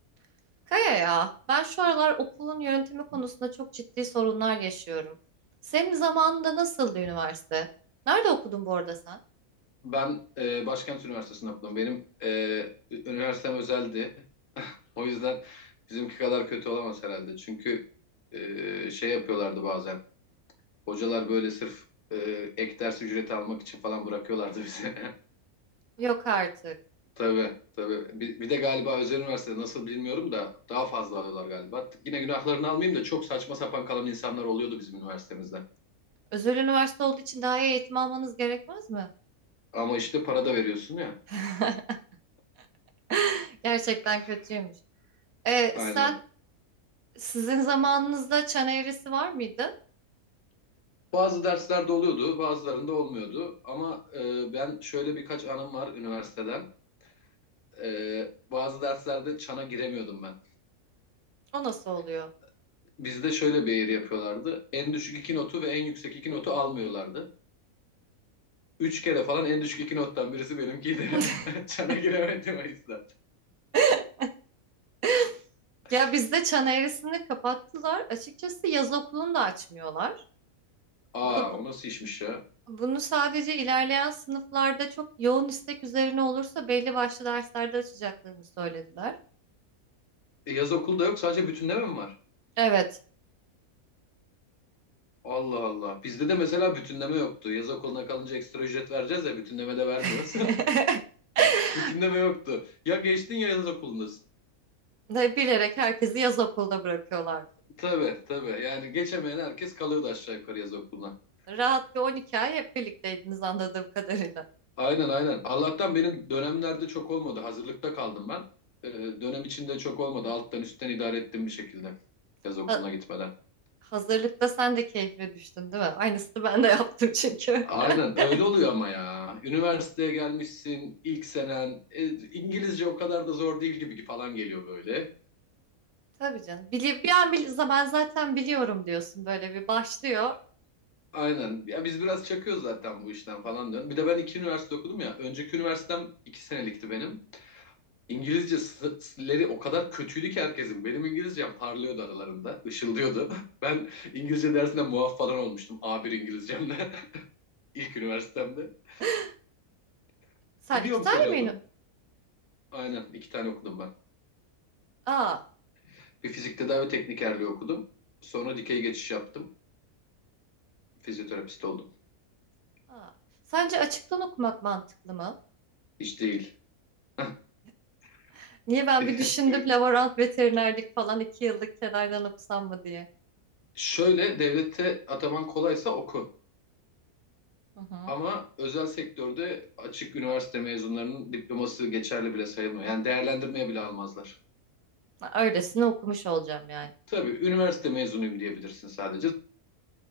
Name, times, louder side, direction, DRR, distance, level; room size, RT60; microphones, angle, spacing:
voice 1, 0.7-3.5 3.7-5.1 5.7-7.7 8.1-9.2 26.0-26.7 36.3-39.1 41.3-42.0 43.1-44.7 45.4-46.2 47.2-49.7 61.5-62.3 71.1-71.5 73.7-74.3 75.0-75.4 75.9-80.1 81.3-81.4 82.7-89.1 92.6-92.9 100.0-101.0 101.4-101.9 105.1-107.4 111.5-114.4 122.7-122.8 123.9-128.3 136.2-140.3 159.0-159.3 160.7-161.5 165.1-165.4 172.9-173.1 173.5-175.3 178.4-183.1 187.8-188.1 195.2-196.9, right 6 dB, 70° right, 6 dB, 1.4 m, -27 dB
voice 2, 9.8-14.1 14.6-17.8 18.3-20.0 20.9-21.8 22.1-25.1 27.2-35.6 39.7-41.1 45.7-46.1 51.1-56.7 57.7-60.3 63.0-67.3 68.8-73.0 75.9-76.1 81.1-82.4 90.5-92.1 95.2-100.5 101.9-104.2 107.8-111.1 114.8-118.4 118.8-121.9 122.4-123.3 127.6-135.1 141.1-147.6 148.1-157.2 157.7-159.0 160.7-161.5 162.7-163.9 165.9-167.8 168.2-169.5 171.0-171.8 176.0-176.5 177.2-177.3 179.0-179.6 183.8-186.3 188.1-194.3 197.1-199.3, left 5 dB, 60° left, 5 dB, 1.5 m, -30 dB
7.6 x 4.0 x 3.9 m, 0.39 s
omnidirectional pair, 1.6 m